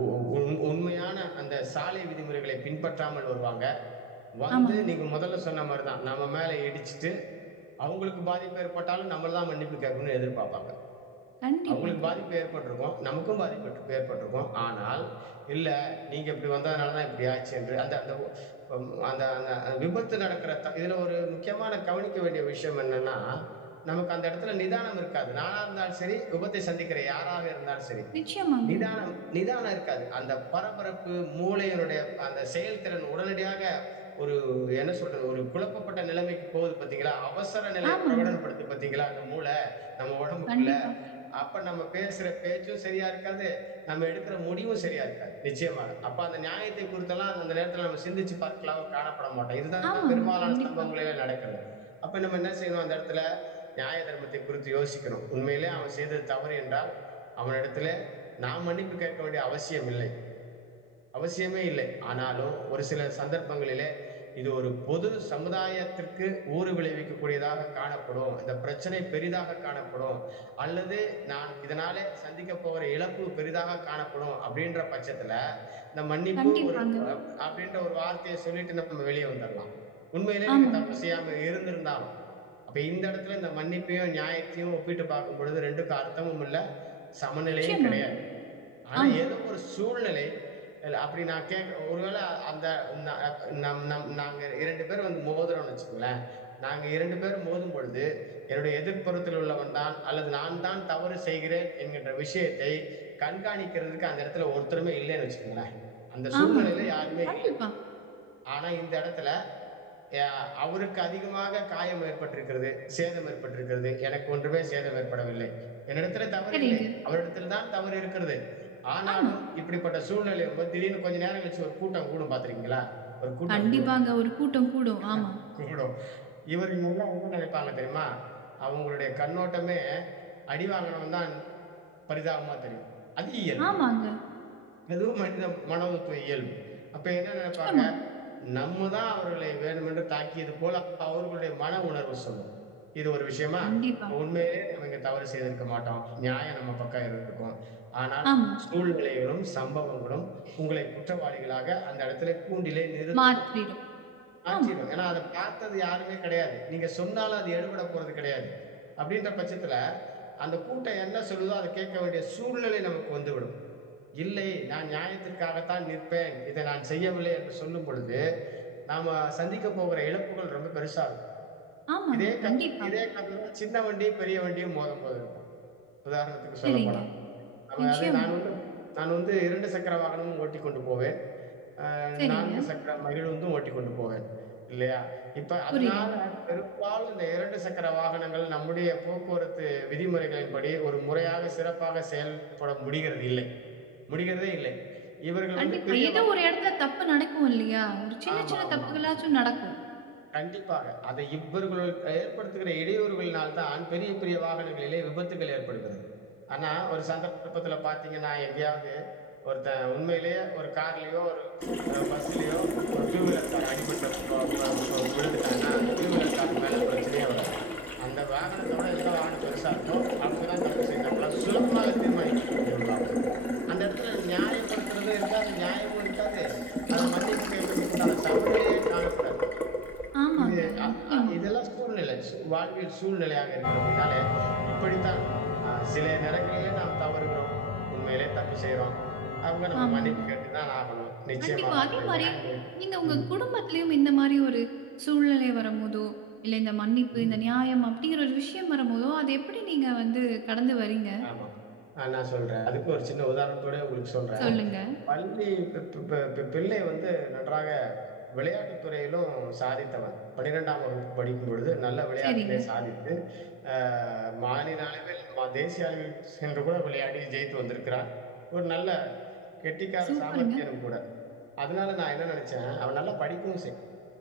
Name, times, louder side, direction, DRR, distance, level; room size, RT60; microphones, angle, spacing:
voice 1, 0.0-3.8 4.3-7.3 7.8-10.6 11.7-23.5 23.8-28.0 28.6-33.8 34.2-39.7 40.0-40.9 41.3-43.6 43.9-51.6 52.0-53.4 53.8-56.9 57.4-58.1 58.4-60.1 61.1-64.0 64.3-79.7 80.1-82.1 82.7-86.7 87.1-88.1 88.8-90.4 90.8-96.2 96.6-98.2 98.5-102.9 103.2-105.7 106.1-107.5 108.4-109.5 110.1-115.5 115.9-118.4 118.8-122.9 123.2-123.9 125.1-125.2 125.5-128.2 128.6-130.1 130.5-131.5 132.1-132.8 133.2-133.7 134.9-136.5 136.9-138.0 138.4-142.4 142.9-143.7 144.1-147.6 147.9-148.3 148.7-153.4 154.4-158.5 159.0-160.0 160.4-163.5 164.1-171.2 172.1-175.3 176.0-177.0 177.7-178.6 178.9-181.2 181.8-184.2 184.7-193.5 194.1-194.8 195.2-196.2 198.3-199.1 200.3-206.0 206.5-209.1 209.4-211.5 211.9-217.5 218.0-223.1 223.7-226.6 226.9-229.4 230.4-235.3 235.6-237.6 237.9-239.0 239.4-242.6 243.0-243.3 247.1-247.4 251.2-251.5 251.9-254.6 255.1-258.0 258.3-268.1 268.5-269.2 269.6-271.0 271.6-273.7, right 5 dB, 45° right, 7 dB, 0.7 m, -31 dB
voice 2, 4.5-4.9 11.4-12.0 28.1-28.8 37.8-38.4 40.5-41.0 49.8-50.9 76.4-77.1 80.5-81.0 87.5-88.0 88.9-89.2 106.3-106.9 107.3-107.7 116.5-116.9 119.1-119.4 123.5-125.4 133.6-134.2 137.7-137.9 143.6-144.1 148.2-148.6 153.1-153.8 154.5-154.7 171.9-172.9 176.6-177.1 177.8-178.3 182.2-182.7 185.7-186.2 195.6-199.8 230.1-231.4 239.7-240.4 241.4-242.3 242.8-244.7 245.0-246.1 246.4-251.3 254.4-255.0 262.2-262.7 270.1-270.6, right 10 dB, 85° right, 6 dB, 0.5 m, -27 dB
Water tap faucet, 211.6-230.8, equal, 5° left, 0.7 m, -30 dB
sound 1, 233.6-240.7, left 3 dB, 60° left, 1.2 m, -31 dB
18.0 x 6.9 x 2.4 m, 2.8 s
cardioid pair, 90°, 30 cm